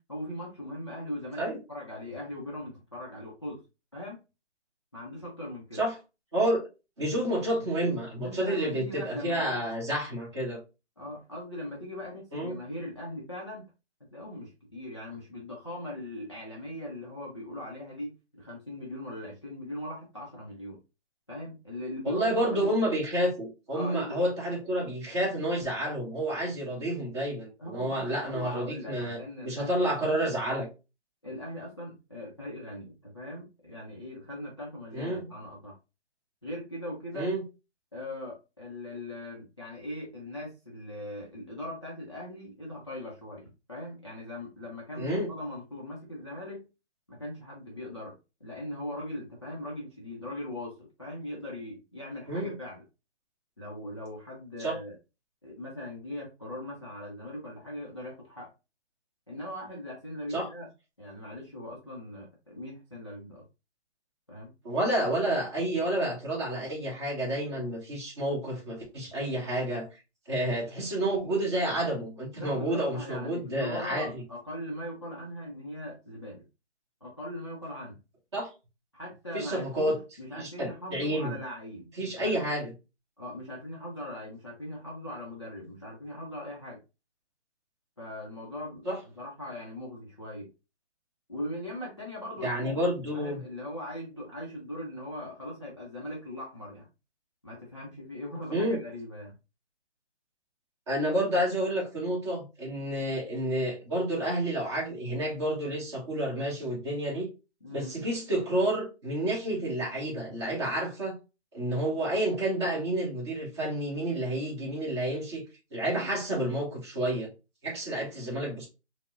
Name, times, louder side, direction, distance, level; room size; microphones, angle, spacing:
voice 1, 0.0-3.6 3.9-4.2 4.9-5.8 8.2-9.6 11.0-13.6 14.1-20.8 21.3-22.8 23.7-24.2 27.6-30.2 31.2-35.8 36.4-37.3 37.9-46.6 47.1-52.8 53.6-55.0 55.4-58.5 59.3-60.7 61.0-63.4 64.3-64.5 67.6-67.7 72.4-76.4 77.0-78.0 78.9-82.4 83.2-86.8 88.0-88.9 89.2-90.5 91.3-96.9 97.4-99.4 107.6-107.9 115.8-116.1, left 1 dB, 25° left, 0.5 m, -40 dB
voice 2, 6.3-6.6 7.0-10.6 12.3-12.6 22.0-29.2 29.4-30.7 34.9-35.2 37.1-37.4 44.9-45.3 52.3-52.5 54.6-54.8 60.3-60.5 64.6-69.8 70.3-74.2 78.3-78.5 79.3-80.0 80.4-81.4 82.0-82.7 88.8-89.0 92.4-93.4 98.5-98.8 100.9-107.3 107.7-111.1 111.5-115.4 115.7-117.3 117.6-118.7, right 1 dB, 25° right, 1.2 m, -30 dB
4.4 x 2.1 x 2.4 m
hypercardioid pair, 170°, 35 cm